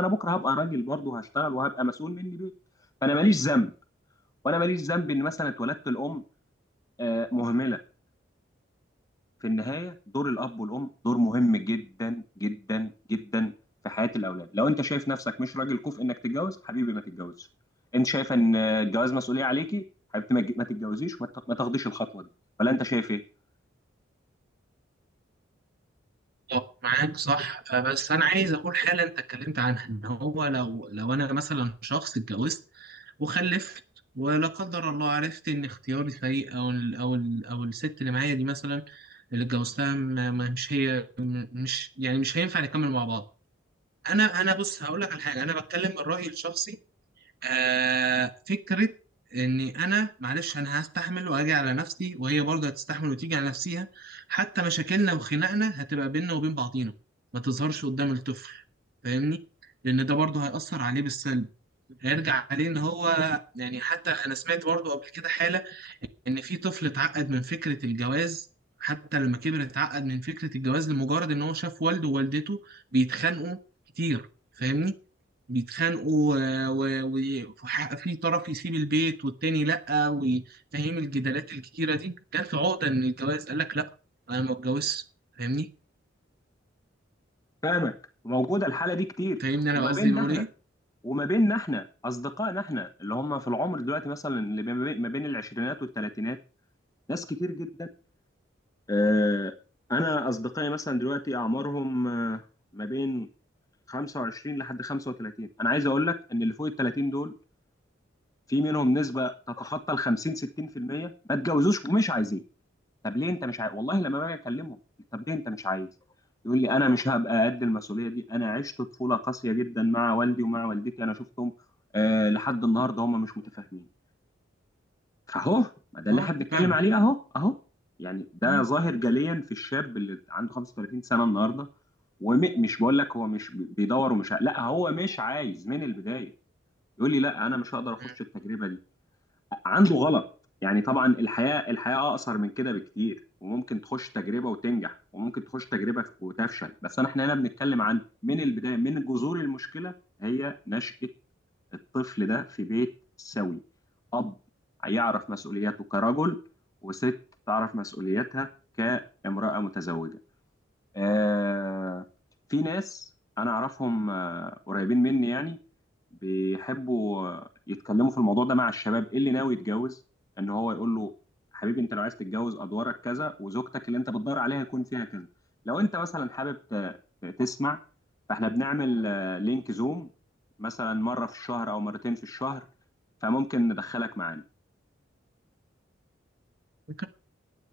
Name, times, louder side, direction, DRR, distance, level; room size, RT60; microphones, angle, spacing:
voice 1, 0.0-2.5 3.0-3.7 4.4-6.2 7.0-7.8 9.4-13.5 13.8-17.3 17.9-19.8 20.1-22.3 22.6-23.2 87.6-87.9 88.2-89.4 89.7-90.4 91.0-96.4 97.1-97.9 98.9-99.5 99.9-102.4 102.7-103.3 103.9-107.3 108.5-112.4 113.0-114.8 115.1-115.9 116.4-121.5 121.9-123.8 125.3-127.5 128.0-131.7 132.2-136.3 137.0-138.8 139.5-140.2 140.6-143.1 143.4-149.9 150.2-150.9 151.9-152.9 153.2-153.6 154.1-154.3 154.8-156.4 156.8-157.1 157.5-158.5 158.8-160.2 160.9-162.0 162.5-163.0 163.4-165.6 166.2-170.0 170.4-171.1 171.5-175.3 175.6-176.9 177.2-177.8 178.3-180.1 180.6-182.6 183.2-184.4, left 1 dB, 20° left, 9 dB, 1.3 m, -28 dB
voice 2, 26.5-33.8 34.1-43.2 44.0-46.8 47.4-48.9 49.3-56.9 57.3-58.6 59.0-59.4 59.8-61.5 62.0-66.0 66.2-68.4 68.8-73.6 74.0-74.3 74.6-74.9 75.5-80.4 80.7-83.8 84.3-85.0 85.4-85.7 89.4-90.5 126.1-126.8 128.4-128.6 138.0-138.1 187.0-187.1, right 3 dB, 50° right, 11 dB, 1.3 m, -28 dB
11.5 x 9.3 x 6.9 m, 0.36 s
head